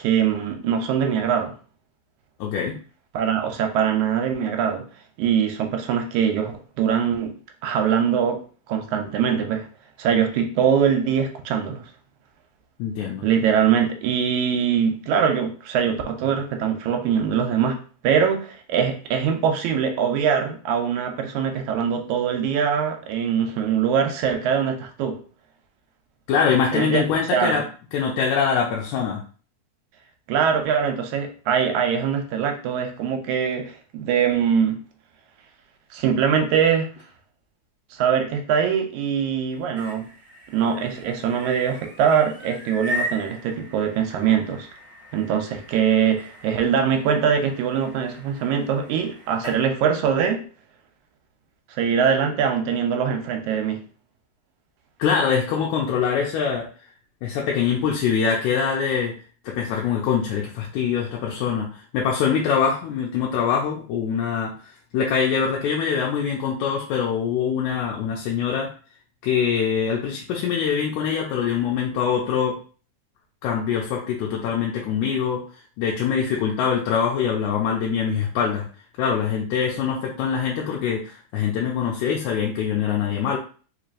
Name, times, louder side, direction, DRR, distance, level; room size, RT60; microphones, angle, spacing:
voice 1, 0.0-1.5 3.1-4.8 5.2-7.3 7.6-8.4 8.7-9.7 10.0-11.8 13.2-17.8 18.0-25.2 26.7-27.1 27.3-27.6 30.3-34.8 35.9-36.9 37.9-40.0 40.5-44.7 45.1-50.4 51.8-53.8, right 7 dB, 80° right, 4 dB, 1.9 m, -22 dB
voice 2, 2.4-2.8 12.8-13.3 26.3-27.7 27.9-29.2 55.0-56.7 57.2-59.1 59.5-68.7 69.2-72.6 73.4-75.4 75.8-78.7 79.0-83.4, left 7 dB, 80° left, -1 dB, 1.9 m, -24 dB
sound 1, 39.5-49.6, equal, 15° right, 0.5 m, -38 dB
4.5 x 3.1 x 2.5 m, 0.40 s
omnidirectional pair, 3.5 m